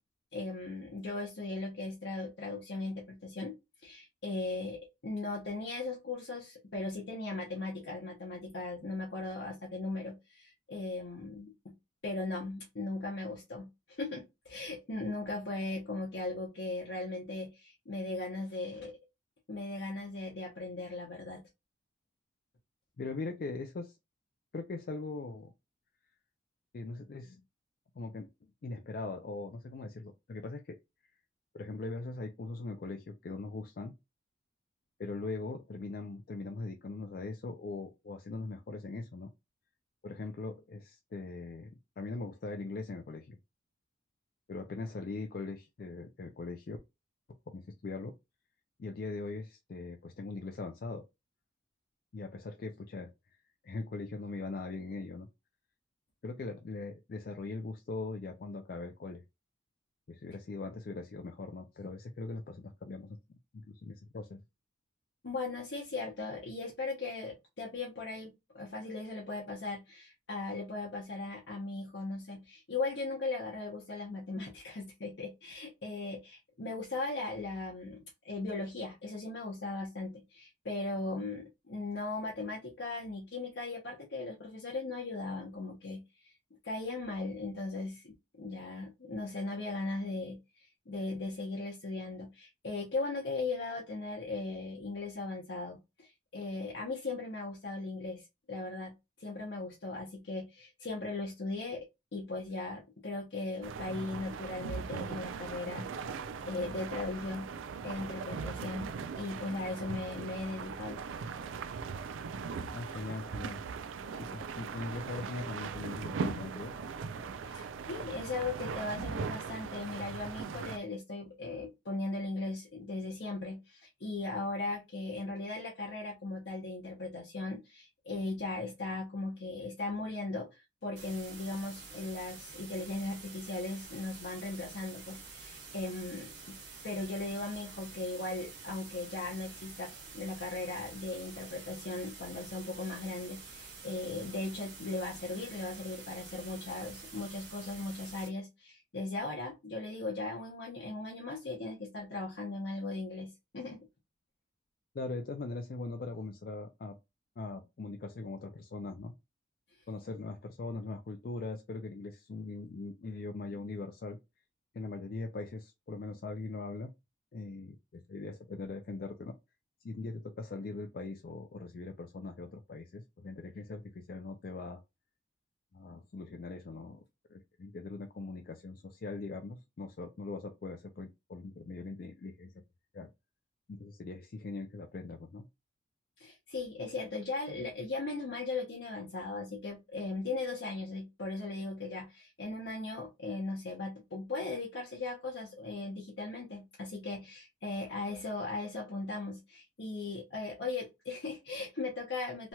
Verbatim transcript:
em, yo estudié lo que es tradu- traducción e interpretación. Eh, no tenía esos cursos, pero sí tenía matemáticas, matemáticas, no me acuerdo hasta qué número. Em, pero no, nunca me gustó. Nunca fue como que algo que realmente me dé ganas de, me dé ganas de, de aprender, la verdad. Pero mira que eso es, creo que es algo que no sé, es como que inesperado, o no sé cómo decirlo. Lo que pasa es que, por ejemplo, hay veces hay cursos en el colegio que no nos gustan, pero luego terminan, terminamos dedicándonos a eso o, o haciéndonos mejores en eso, ¿no? Por ejemplo, este, a mí no me gustaba el inglés en el colegio, pero apenas salí del colegio, de- del colegio, comencé a estudiarlo, y al día de hoy, este, pues tengo un inglés avanzado. Y a pesar que, pucha, en el colegio no me iba nada bien en ello, ¿no? Creo que le, le desarrollé el gusto ya cuando acabé el cole. Pues si hubiera sido antes, hubiera sido mejor, ¿no? Pero a veces creo que las personas cambiamos hasta- incluso en esas cosas. Bueno, sí es cierto, y espero que también por ahí eh, fácil eso le puede pasar, a, le puede pasar a, a mi hijo, no sé. Igual yo nunca le agarré el gusto a las matemáticas. de- de- eh, me gustaba la, la mm, eh, biología, eso sí me gustaba bastante, pero mm, no matemáticas ni química, y aparte que los profesores no ayudaban, como que caían mal, entonces ya, no sé, no había ganas de, de, de seguirle estudiando. Eh, qué bueno que haya llegado a tener eh, inglés avanzado. Eh, a mí siempre me ha gustado el inglés, la verdad, siempre me gustó, así que siempre lo estudié y pues ya creo que caí naturalmente en la carrera eh, de traducción e interpretación y pues a eso me, me he dedicado. Ah, genial, genial. Sí, sí. Y con inglés ahora tienes realmente un nivel bastante. Sí, es algo que te va a servir bastante. Mira, yo a mi hijo le, le estoy eh, poniendo el inglés desde siempre y ahora que en realidad la carrera como tal de interpretación eh, ya está como que está muriendo porque digamos las inteligencias artificiales nos van reemplazando, pues. Em, pero yo le digo a mi hijo que igual, aunque ya no exista la carrera de interpretación cuando él sea un poco más grande, eh, de hecho, le va a servir, le va a servir para hacer muchas, muchas cosas, muchas áreas. Desde ahora, yo le digo, ya en un año, en un año más tú ya tienes que estar trabajando en algo de inglés. Claro, de todas maneras es bueno para comenzar a, a- a comunicarse con otras personas, ¿no? Conocer nuevas personas, nuevas culturas. Creo que el inglés es un, i- un idioma ya universal. En la mayoría de países, por lo menos alguien lo habla. Eh, pues la idea es aprender a defenderte, ¿no? Si un día te toca salir del país o, o recibir a personas de otros países, pues la inteligencia artificial no te va a solucionar eso, ¿no? El- el Tener una comunicación social, digamos, no, so- no lo vas a poder hacer por, por intermedio de la inteligencia artificial. Entonces sería sí genial que lo aprenda, pues, ¿no? Sí, es cierto, ya, le- ya menos mal ya lo tiene avanzado, así que eh, tiene doce años, así que por eso le digo que ya en un año, eh, no sé, va, a- pu- puede dedicarse ya a cosas eh, digitalmente, así que eh, a eso, a eso apuntamos. Y eh, oye, me toca, me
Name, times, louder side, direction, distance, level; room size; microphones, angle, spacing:
voice 1, 0.3-3.5 3.8-11.7 12.0-18.9 19.5-21.4 65.2-86.3 86.6-101.8 102.1-105.9 106.5-107.5 107.8-108.9 109.2-111.3 112.0-112.1 117.4-136.6 136.8-153.8 186.2-202.5, left 3 dB, 65° left, 0.7 m, -38 dB
voice 2, 23.0-24.0 24.5-25.5 26.7-27.4 28.0-28.3 28.6-30.8 31.5-33.9 35.0-39.3 40.0-43.4 44.5-46.8 47.5-48.1 48.8-51.0 52.1-53.1 53.6-55.3 56.2-59.2 60.1-63.2 63.5-64.4 112.7-113.6 114.2-116.8 154.9-157.0 157.4-159.1 159.9-164.2 164.7-166.9 167.3-169.3 169.8-174.8 175.7-177.0 177.3-182.5 182.9-183.1 183.7-185.5, left 3 dB, 50° left, 0.3 m, -41 dB
sound 1, 103.6-120.8, right 5 dB, 85° right, 0.4 m, -39 dB
sound 2, 131.0-148.3, right 4 dB, 60° right, 1.2 m, -49 dB
3.0 x 2.9 x 2.2 m
head